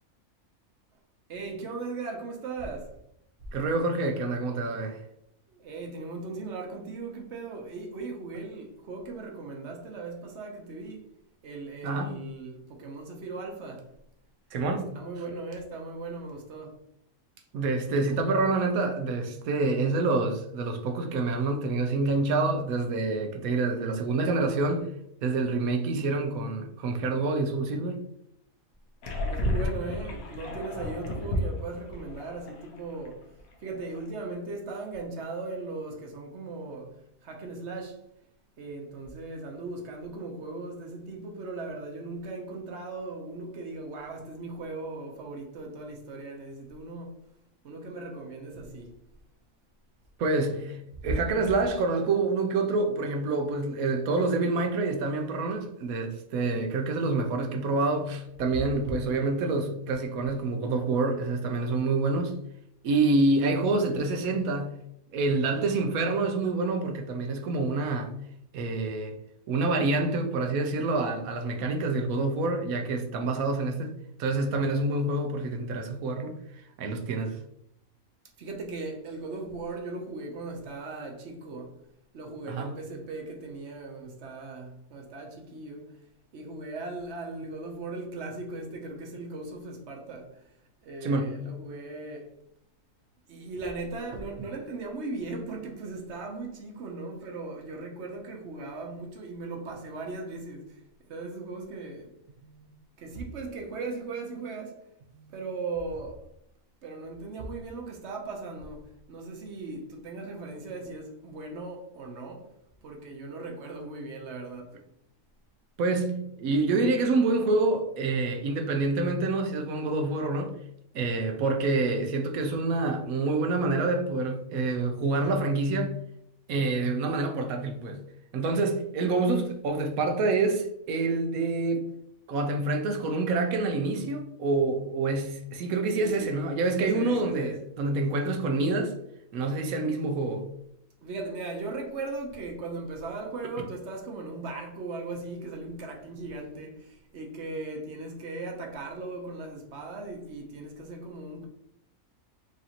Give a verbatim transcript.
Hey, ¿qué onda, Edgar? ¿Cómo estás? ¿Qué rollo, Jorge? ¿Qué onda? ¿Cómo te va, güey? Hey, tenía un montón sin hablar contigo, ¿qué pedo? Ey, oye, jugué el juego que me recomendaste la vez pasada que te vi, el, Ajá. el Pokémon Zafiro Alpha. Simón. Está muy bueno, eh, está muy bueno, me gustó. De este, cita perrón, la neta, de este, es de los, de los pocos que me han mantenido así enganchado desde, ¿qué te diré? Desde la segunda generación, desde el remake que hicieron con, con Heart Gold y Soul Silver. Es muy bueno, eh. ¿No tienes ahí otro juego que me puedas recomendar? Así tipo, fíjate, últimamente he estado enganchado en los que son como hack and slash. Eh, entonces ando buscando como juegos de ese tipo, pero la verdad yo nunca he encontrado uno que diga, wow, este es mi juego favorito de toda la historia. Necesito uno, uno que me recomiendes así. Pues, el Hack and Slash, conozco uno que otro, por ejemplo, pues eh, todos los Devil May Cry están bien perrones, de este, creo que es de los mejores que he probado. También, pues obviamente los clasicones como God of War, esos también son muy buenos. Y hay juegos de trescientos sesenta, el Dante's Inferno es muy bueno porque también es como una, eh, una variante, por así decirlo, a, a las mecánicas del God of War, ya que están basados en este. Entonces también es un buen juego por si te interesa jugarlo, ahí los tienes. Fíjate que el God of War yo lo jugué cuando estaba chico. Lo jugué en el Ajá. P S P que tenía cuando estaba, cuando estaba chiquillo. Y jugué al, al God of War, el clásico este, creo que es el Ghost of Sparta. Simón. Eh, lo jugué. Y, y la neta, no, no lo entendía muy bien porque pues estaba muy chico, ¿no? Pero yo recuerdo que jugaba mucho y me lo pasé varias veces. Era de esos juegos que, que sí, pues que juegas y juegas y juegas. Pero pero no entendía muy bien lo que estaba pasando. No sé si tú tengas referencia de si es bueno o no, porque yo no recuerdo muy bien, la verdad. Pues, y yo diría que es un buen juego, eh, independientemente, ¿no? Si es buen God of War o no, eh, porque siento que es una muy buena manera de poder eh, jugar la franquicia eh, de una manera portátil, pues. Entonces, el Ghost of, of the Sparta es el de cuando te enfrentas con un Kraken al inicio, o, o es, sí, creo que sí Sí, es ese, ¿no? sí, Ya ves que hay ese uno es, ese es. donde, donde te encuentras con Midas, no sé si sea el mismo juego. Fíjate, mira, yo recuerdo que cuando empezaba el juego tú estabas como en un barco o algo así, que sale un kraken gigante y que tienes que atacarlo con las espadas y, y tienes que hacer como un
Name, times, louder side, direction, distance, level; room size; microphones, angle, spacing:
voice 1, 1.3-2.9 5.5-11.1 11.4-13.9 14.7-16.8 29.3-33.2 33.6-38.0 38.6-47.1 47.6-48.9 50.5-50.6 51.1-51.2 58.5-59.0 78.4-81.8 82.1-86.0 86.3-90.4 90.8-92.3 93.3-100.8 101.1-102.7 103.0-106.3 106.8-112.5 112.8-114.7 135.9-136.4 136.8-137.6 141.0-151.5, right 3 dB, 60° right, 1.0 m, -38 dB
voice 2, 3.5-5.0 11.8-12.2 14.5-14.9 17.5-24.9 25.2-28.0 50.2-50.8 51.0-62.4 62.8-64.7 65.1-68.2 68.5-69.2 69.5-73.9 74.2-76.4 76.8-77.4 82.5-82.7 91.0-91.5 115.8-120.6 120.9-126.0 126.5-128.0 128.3-131.9 132.3-138.9 139.3-140.5 143.6-143.7, right 3 dB, 80° right, 1.0 m, -27 dB
sound 1, 29.0-33.1 33.4-33.5 33.9-34.0, left 1 dB, 90° left, 1.2 m, -32 dB
4.9 x 2.6 x 2.8 m
omnidirectional pair, 1.5 m